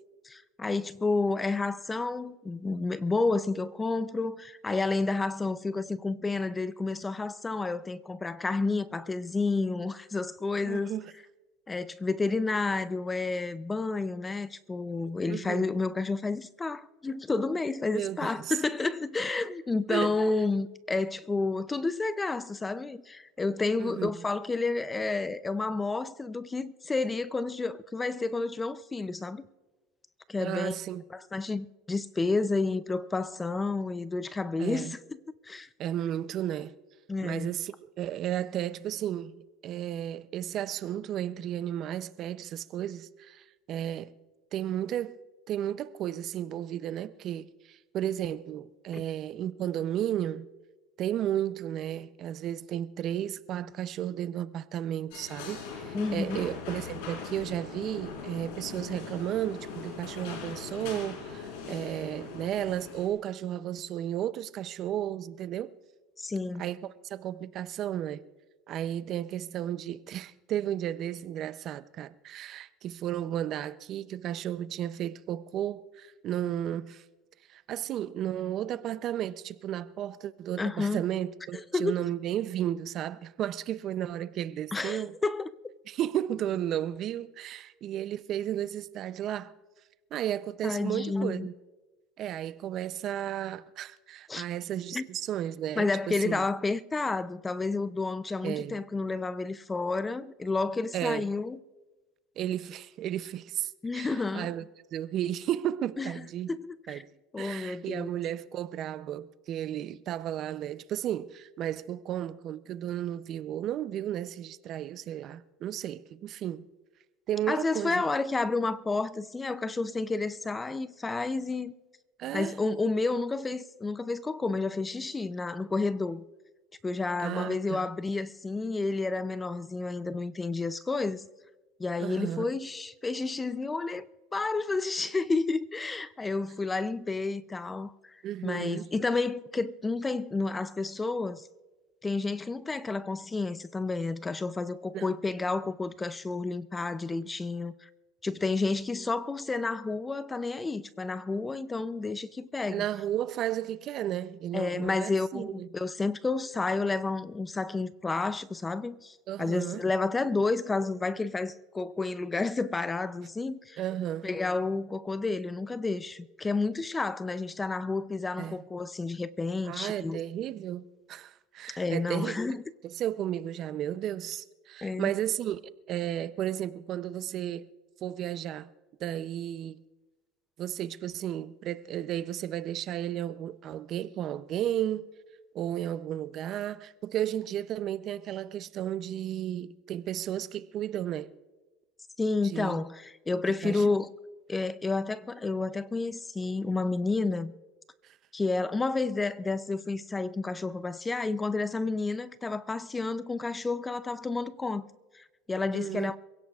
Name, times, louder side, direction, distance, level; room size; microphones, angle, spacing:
voice 1, 0.3-11.0 11.7-29.4 30.3-30.7 31.1-35.0 35.4-35.7 37.1-37.5 48.9-49.0 55.9-56.5 66.2-66.6 80.6-81.0 81.5-81.9 84.7-85.5 90.6-91.5 94.3-94.4 94.9-95.0 95.8-101.6 103.8-104.5 106.0-107.0 107.3-108.1 117.5-121.7 122.3-126.2 126.8-131.3 131.8-134.1 134.3-141.5 142.0-147.9 148.2-152.8 154.5-163.8 164.2-170.2 171.8-172.6 174.8-175.1 192.2-194.1 194.5-197.5 198.3-204.9 205.1-206.2, left 3 dB, 15° left, 0.5 m, -30 dB
voice 2, 10.6-11.1 15.3-15.7 17.9-18.5 19.9-20.1 23.8-24.1 30.4-31.0 34.6-35.0 35.8-36.7 37.2-44.1 44.5-45.2 45.5-50.5 51.0-65.7 66.6-68.2 68.7-77.0 77.5-85.1 85.9-89.5 90.1-91.5 92.2-96.4 98.4-98.8 100.9-101.3 102.4-104.7 104.9-106.5 106.9-107.0 107.4-116.7 117.3-118.0 122.2-122.6 127.2-127.9 132.0-132.5 138.2-138.9 144.9-145.1 152.7-155.7 159.3-159.8 163.8-164.3 168.4-168.7 169.6-172.4 172.9-175.6 175.9-177.7 178.0-178.7 179.0-179.8 180.6-185.1 185.5-191.3 192.4-192.8 193.6-193.8 205.7-206.1, right 11 dB, 45° right, 0.5 m, -33 dB
sound 1, 55.1-63.1, left 5 dB, 85° left, 4.1 m, -41 dB
26.5 x 17.0 x 2.4 m
supercardioid pair, 130°, 0 cm